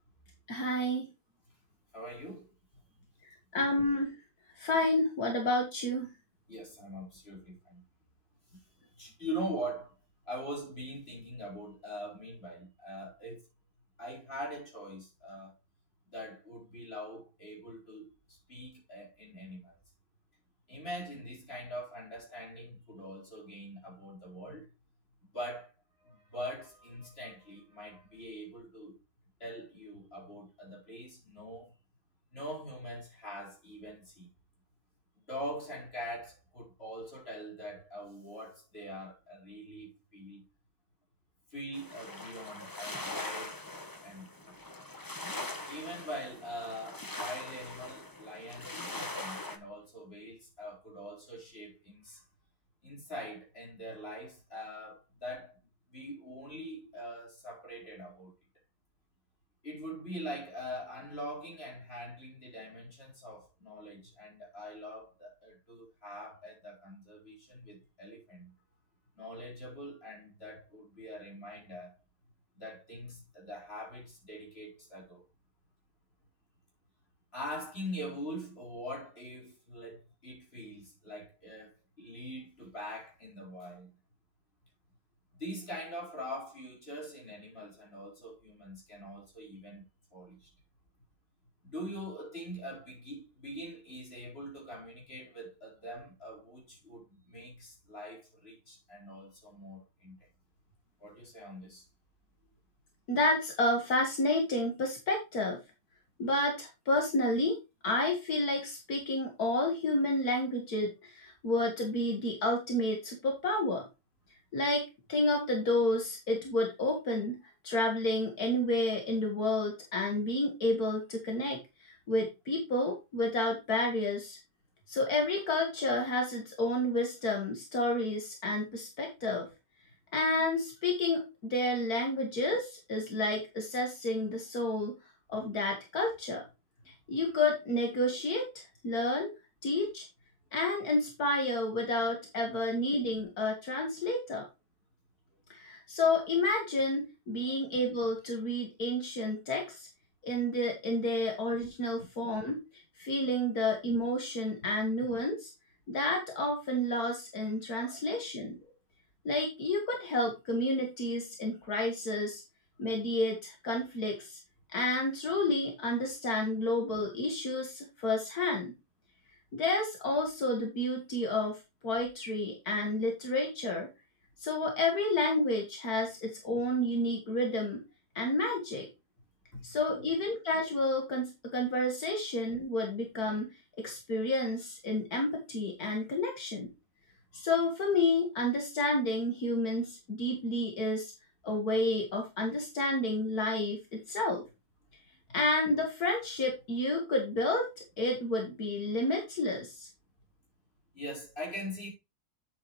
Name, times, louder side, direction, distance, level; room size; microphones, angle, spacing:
voice 1, 0.5-1.1 3.3-4.2 4.6-6.1 103.1-105.6 106.2-107.6 107.8-113.8 114.5-114.8 115.1-117.4 117.6-124.4 124.9-129.5 130.1-135.0 135.3-136.4 137.1-139.3 139.6-140.0 140.5-144.5 145.5-149.9 150.2-152.6 153.0-155.5 155.9-158.6 159.3-162.4 162.8-164.4 164.7-168.7 169.5-171.6 171.8-173.9 174.4-177.8 178.2-178.9 179.6-186.7 187.3-191.1 191.4-193.8 194.1-194.4 195.3-197.7 198.0-199.9, left 1 dB, 80° left, 2.4 m, -30 dB
voice 2, 1.9-2.5 6.5-7.8 8.5-8.6 8.9-10.0 10.2-13.4 14.0-15.6 16.1-19.8 20.7-24.7 25.3-25.7 26.0-29.0 29.4-31.7 32.3-34.3 35.3-40.5 41.5-43.6 44.0-44.6 45.7-52.2 52.8-58.3 59.6-68.5 69.1-72.0 72.5-75.3 77.3-84.0 85.3-89.8 90.1-90.5 91.6-100.3 101.0-101.8 147.4-147.6 152.0-152.1 157.8-158.2 179.5-180.1 195.3-195.4 200.9-201.9, equal, 40° left, 5.1 m, -43 dB
sound 1, 41.7-49.6, left 2 dB, 15° left, 1.0 m, -42 dB
9.1 x 7.8 x 3.3 m
omnidirectional pair, 1.6 m